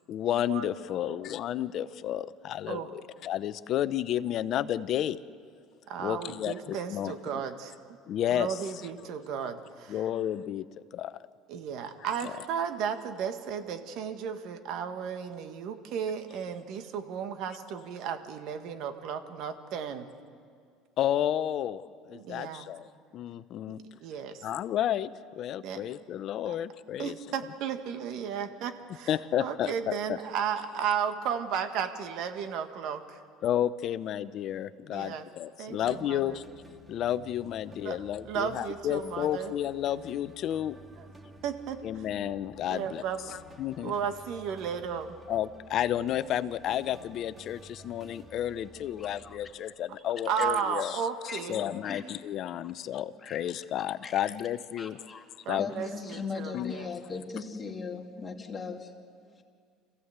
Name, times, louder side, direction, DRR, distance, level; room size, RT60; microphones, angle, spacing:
voice 1, 0.1-5.2 6.0-7.1 8.1-8.5 9.9-10.6 10.9-11.1 21.0-21.8 22.1-22.8 23.1-23.8 24.4-25.1 25.3-27.1 29.1-30.2 33.4-36.4 36.9-40.8 41.8-43.0 43.6-43.9 45.3-50.9 51.5-55.0 55.5-55.7 56.5-56.7, left 11 dB, 55° left, 14 dB, 0.8 m, -31 dB
voice 2, 5.9-7.8 8.3-10.1 11.5-20.1 22.1-22.7 24.0-24.5 25.6-25.9 26.5-26.6 27.0-33.3 34.9-35.3 35.6-36.4 37.8-39.5 41.0-41.1 41.4-42.3 42.7-43.3 43.8-45.2 50.3-51.6 55.5-56.9, right 7 dB, 65° right, 8 dB, 1.8 m, -34 dB
sound 1, 35.8-49.5, equal, 15° right, 2.0 m, -53 dB
voice 3, 49.0-49.4 50.4-50.5 51.3-51.4 51.8-52.0 53.2-53.4 54.0-54.2 54.8-55.3 55.6-58.9, left 5 dB, 25° left, 2 dB, 2.4 m, -38 dB
26.0 x 16.0 x 8.2 m, 2.2 s
supercardioid pair, 105°, 0 cm